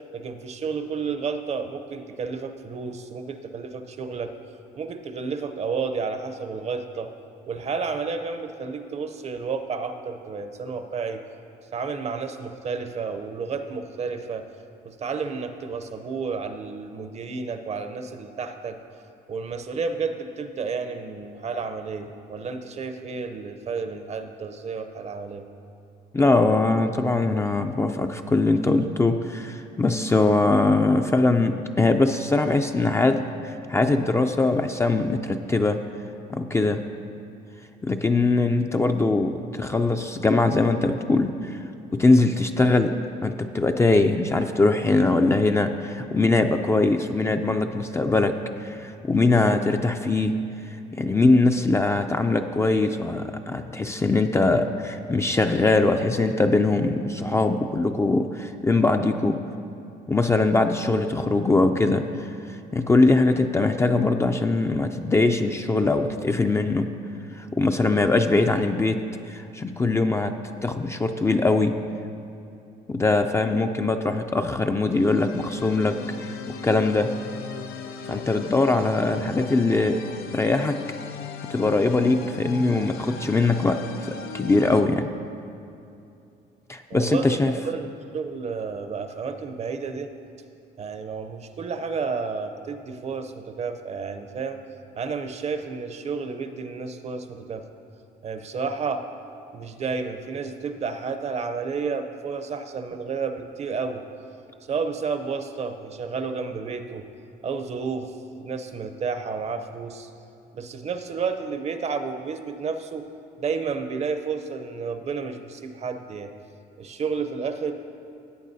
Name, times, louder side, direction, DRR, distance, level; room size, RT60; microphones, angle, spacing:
voice 1, 0.1-4.3 4.8-7.1 7.5-11.2 11.7-14.5 14.8-18.8 19.3-25.4 86.9-87.9 88.1-90.1 90.8-94.6 95.0-97.6 98.2-99.1 99.5-104.0 104.6-107.0 107.4-110.1 110.5-113.1 113.4-116.3 116.8-117.7, right 5 dB, 40° right, 8 dB, 0.6 m, -31 dB
voice 2, 26.1-35.8 36.3-36.8 37.8-41.6 41.9-42.9 43.2-48.3 48.6-50.4 50.7-59.4 60.1-62.3 62.7-66.9 67.3-69.0 69.3-70.3 70.6-71.7 72.9-76.4 76.6-77.1 78.1-80.0 80.3-80.8 81.5-85.1 86.7-87.5, left 3 dB, 15° left, 5 dB, 0.4 m, -22 dB
sound 1, 74.9-84.8, left 6 dB, 65° left, 0.6 m, -38 dB
16.5 x 8.4 x 2.7 m, 2.7 s
cardioid pair, 110°, 17 cm